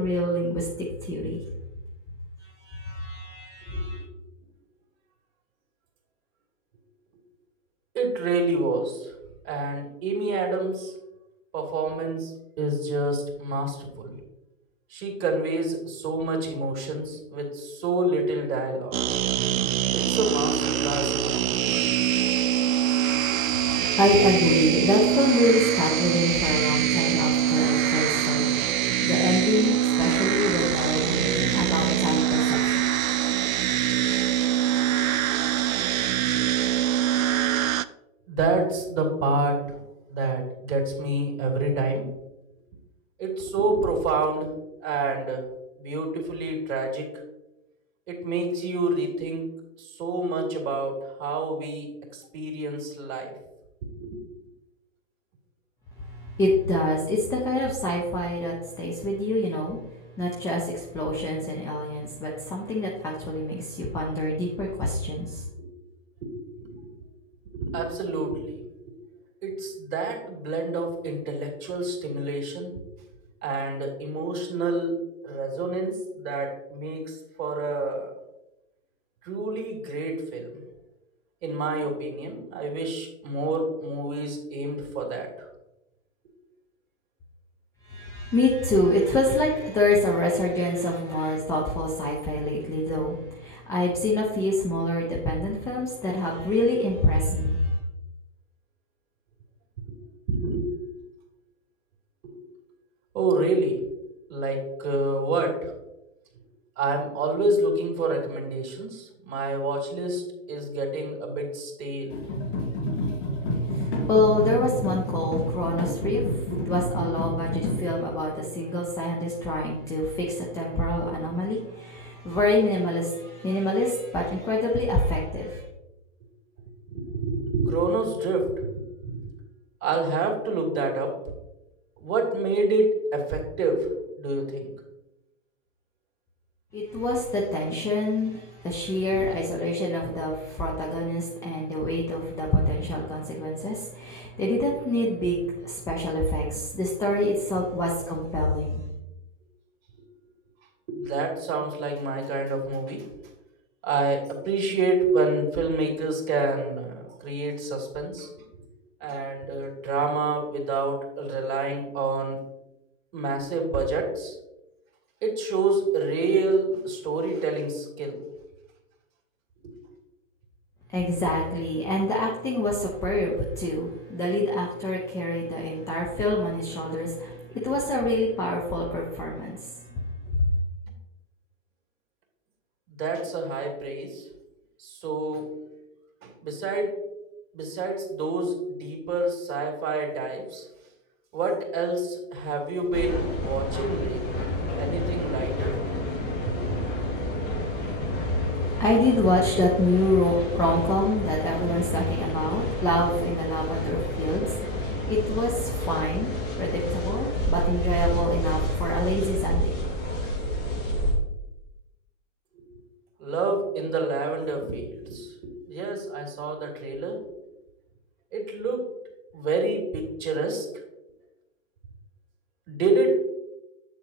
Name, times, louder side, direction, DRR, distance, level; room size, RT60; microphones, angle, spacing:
voice 1, 0.0-1.4 2.6-4.0 23.5-32.9 56.0-59.8 60.2-65.4 87.8-97.8 113.7-116.2 116.7-125.6 136.7-148.8 170.9-180.0 180.3-180.5 198.3-209.7, left 1 dB, 10° left, -2 dB, 0.4 m, -26 dB
voice 2, 3.7-4.1 7.9-9.1 9.4-10.9 11.5-12.3 12.6-14.1 14.9-19.0 19.9-21.6 38.3-39.8 40.1-42.1 43.2-44.5 44.8-45.5 45.8-47.1 48.1-49.4 49.8-53.3 53.8-54.2 65.5-65.7 66.2-66.9 67.4-68.6 68.9-69.0 69.4-72.8 73.4-74.9 75.2-78.1 79.2-80.6 81.4-85.5 100.3-100.7 102.2-102.4 103.1-103.8 104.3-105.7 106.8-112.2 116.0-116.1 116.5-116.6 116.9-117.1 117.8-118.0 126.9-129.1 129.8-131.1 132.0-134.7 138.9-139.3 147.6-147.7 150.9-153.1 153.8-158.3 159.0-162.4 163.1-164.4 165.2-168.2 182.9-184.3 184.8-185.5 186.2-186.9 187.5-190.7 191.3-194.5 194.8-195.8 196.4-197.1 212.5-212.7 213.2-217.2 218.3-218.9 219.3-220.7 222.7-223.1, right 3 dB, 50° right, 1 dB, 2.7 m, -28 dB
sound 1, 18.9-37.8, right 11 dB, 80° right, 0.5 m, -24 dB
sound 2, 112.1-117.8, left 1 dB, 55° left, 2.7 m, -29 dB
sound 3, 192.9-211.2, left 1 dB, 25° left, 1.8 m, -29 dB
8.7 x 6.9 x 2.8 m, 0.94 s
hypercardioid pair, 135°, 40 cm